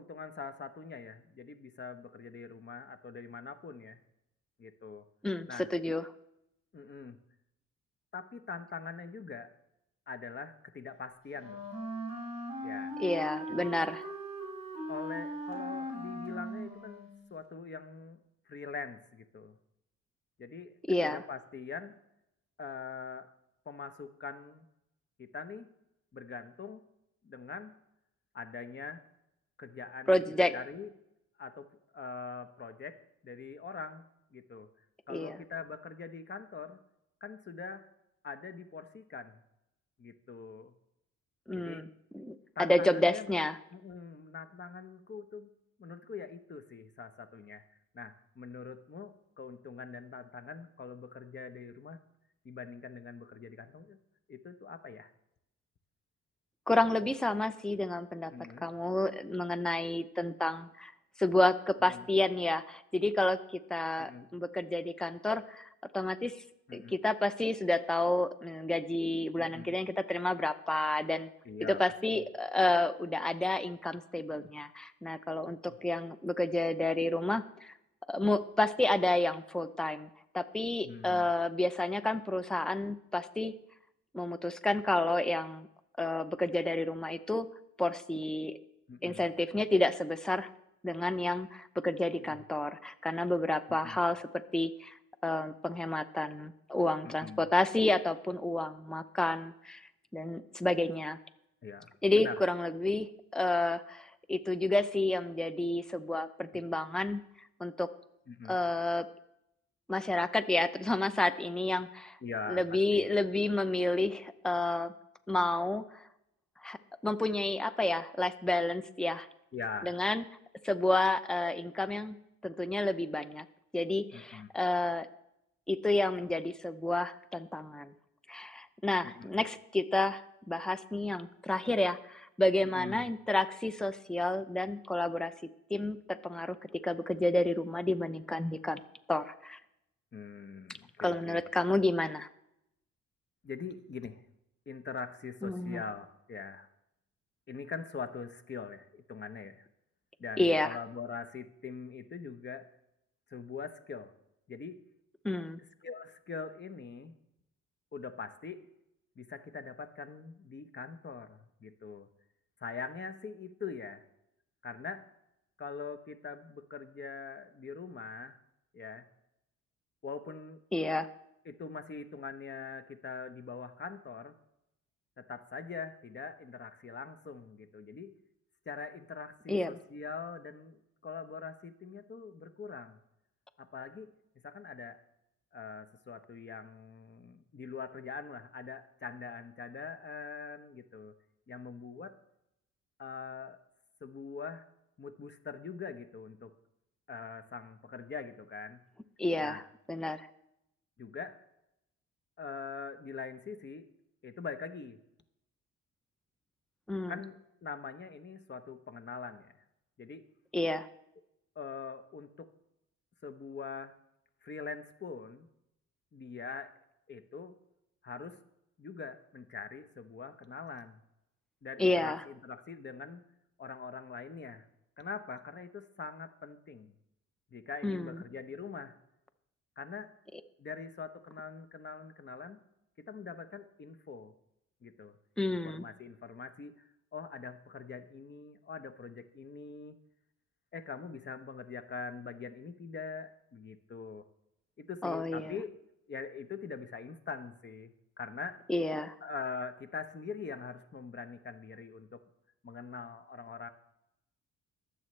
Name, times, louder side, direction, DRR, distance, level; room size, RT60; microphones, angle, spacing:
voice 1, 0.0-4.0 4.6-5.0 5.5-5.7 6.7-7.2 8.1-9.5 10.1-11.7 12.6-13.0 13.5-13.7 14.9-18.2 18.5-19.6 20.4-20.7 21.0-22.0 22.6-23.3 23.7-24.7 25.2-25.7 26.1-26.8 27.2-27.8 28.3-29.0 29.6-30.2 30.5-30.9 31.4-33.0 33.2-34.1 34.3-34.7 35.1-36.8 37.2-37.9 38.2-39.4 40.0-40.7 41.5-41.8 42.6-43.4 43.7-45.5 45.8-47.6 47.9-52.0 52.4-54.0 54.3-55.1 58.3-58.7 61.9-62.1 64.0-64.3 66.7-66.9 69.4-69.8 71.4-72.2 74.3-74.5 75.5-75.8 80.8-81.3 88.9-89.3 92.2-92.4 93.8-94.0 97.0-97.5 101.6-102.4 106.5-106.6 108.3-108.6 112.2-113.1 119.5-120.0 124.1-124.5 129.0-129.3 132.6-133.1 140.1-141.4 143.4-144.2 144.7-146.7 147.5-149.7 150.2-152.7 153.3-154.1 154.5-154.8 155.8-157.1 157.9-158.7 159.2-162.1 162.6-164.0 164.6-165.1 165.6-168.4 168.7-169.1 170.0-170.6 171.4-174.4 175.2-178.1 178.7-183.0 183.6-184.1 184.4-185.0 185.5-191.1 191.5-192.2 193.0-193.6 194.0-194.7 195.0-196.5 197.1-198.8 199.4-199.6 201.0-201.4 202.4-203.9 204.2-205.0 207.1-209.6 210.0-210.2 211.6-212.5 213.2-213.9 214.4-215.5 216.1-216.7 217.1-217.5 218.0-218.4 218.8-221.0 221.6-223.2 223.6-224.7 225.0-226.9 227.5-229.0 229.8-230.1 230.6-232.6 233.1-234.3 234.8-235.2 235.6-240.0 240.7-244.2 244.8-245.8 246.1-248.6 249.2-252.2 252.6-253.7, left 5 dB, 35° left, 11 dB, 1.0 m, -43 dB
voice 2, 5.2-6.1 13.0-14.0 20.9-21.2 30.1-30.5 35.1-35.4 41.5-41.9 42.1-43.6 56.7-58.3 58.6-60.9 61.2-66.4 66.7-71.3 71.7-77.7 78.1-80.1 80.3-83.5 84.1-85.7 86.0-87.5 87.8-88.6 89.0-90.5 90.8-95.0 95.2-99.8 100.1-101.2 102.0-107.2 107.6-107.9 108.5-109.1 109.9-112.2 112.5-114.9 115.3-116.0 116.6-116.8 117.0-119.3 119.8-120.2 120.6-122.2 122.4-123.4 123.7-125.1 125.7-127.9 128.3-130.2 130.5-135.3 135.7-136.6 136.8-138.8 139.1-139.6 141.0-142.3 145.4-145.8 150.4-150.8 155.2-155.6 170.7-171.1 179.5-179.7 199.2-199.6 199.9-200.3 206.9-207.1 210.5-210.9 221.8-222.2 227.8-228.1 235.4-235.8 245.0-245.5 248.7-249.1, left 2 dB, ahead, 12 dB, 0.6 m, -30 dB
Wind instrument woodwind instrument, 11.3-17.3, equal, 25° right, 4.8 m, -39 dB
23.5 x 8.0 x 3.3 m, 0.81 s
cardioid pair, 90°, 30 cm